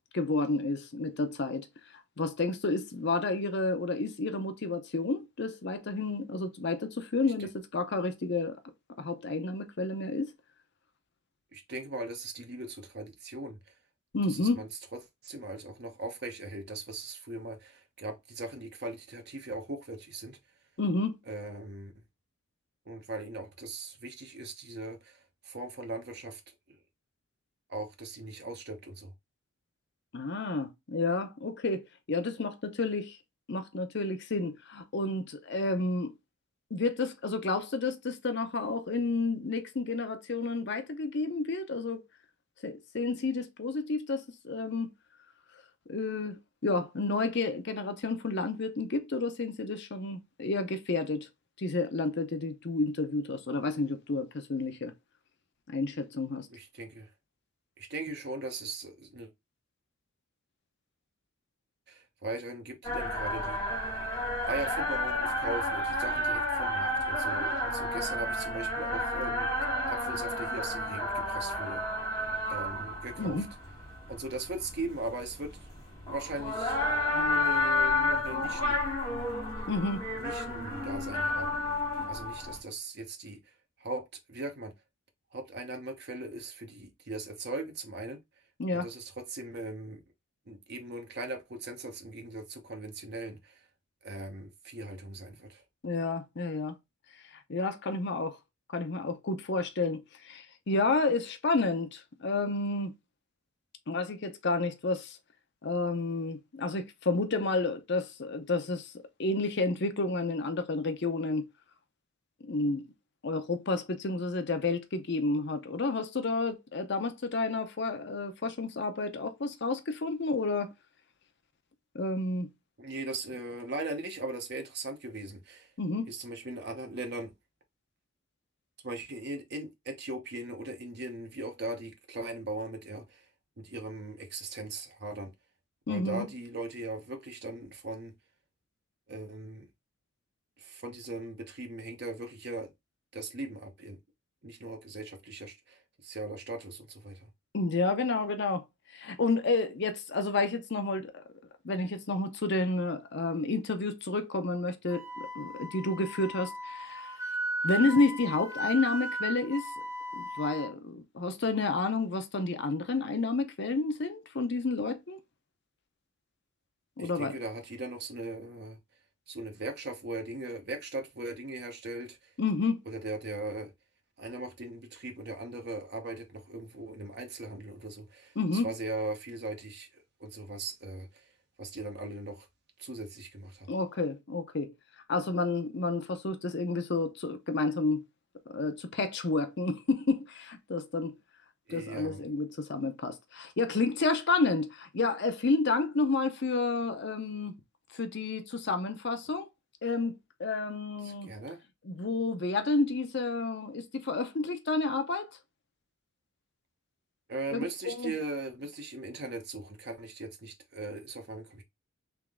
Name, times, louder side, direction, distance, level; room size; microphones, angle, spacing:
voice 1, 0.1-1.7 2.2-8.6 9.0-10.3 14.1-14.6 20.8-21.2 30.1-33.2 33.5-36.1 36.7-42.0 42.6-44.9 45.9-51.3 51.6-54.9 55.7-56.5 73.2-73.5 79.7-80.0 88.6-88.9 95.8-96.7 97.5-98.4 98.7-102.9 103.9-105.2 105.6-108.9 109.2-111.5 112.4-112.9 113.2-120.7 121.9-122.5 125.8-126.1 135.9-136.3 147.5-148.6 148.9-151.2 151.6-157.1 157.6-159.7 160.1-165.2 167.0-167.4 172.4-172.8 178.4-178.7 183.7-184.7 185.1-188.0 188.5-191.1 191.7-197.5 197.9-199.5 199.8-200.1 200.4-201.3 201.9-205.3 207.5-208.1, left 3 dB, 55° left, 0.6 m, -30 dB
voice 2, 11.5-13.6 14.3-14.7 15.2-20.4 21.3-21.9 22.9-25.2 25.4-26.4 26.7-26.8 27.7-29.1 56.5-57.1 57.8-59.3 61.9-63.6 64.4-69.5 69.9-71.8 72.5-73.5 74.1-75.5 76.1-76.8 77.1-78.8 80.2-81.6 82.1-83.4 83.8-84.7 85.3-88.2 88.7-90.0 90.5-93.6 94.0-95.6 122.8-125.7 126.1-127.3 128.8-133.2 133.6-135.3 135.9-138.1 139.1-139.7 140.6-142.7 143.1-144.0 144.4-147.3 167.0-168.8 169.3-172.2 172.9-173.7 174.2-179.9 180.2-181.2 181.6-182.4 182.8-183.7 191.7-192.2 201.0-201.6 207.3-211.6, right 2 dB, 50° right, 0.9 m, -39 dB
sound 1, 62.8-82.6, left 1 dB, 15° left, 2.0 m, -31 dB
Wind instrument woodwind instrument, 154.9-160.7, right 1 dB, 15° right, 0.6 m, -36 dB
3.5 x 3.0 x 3.5 m
head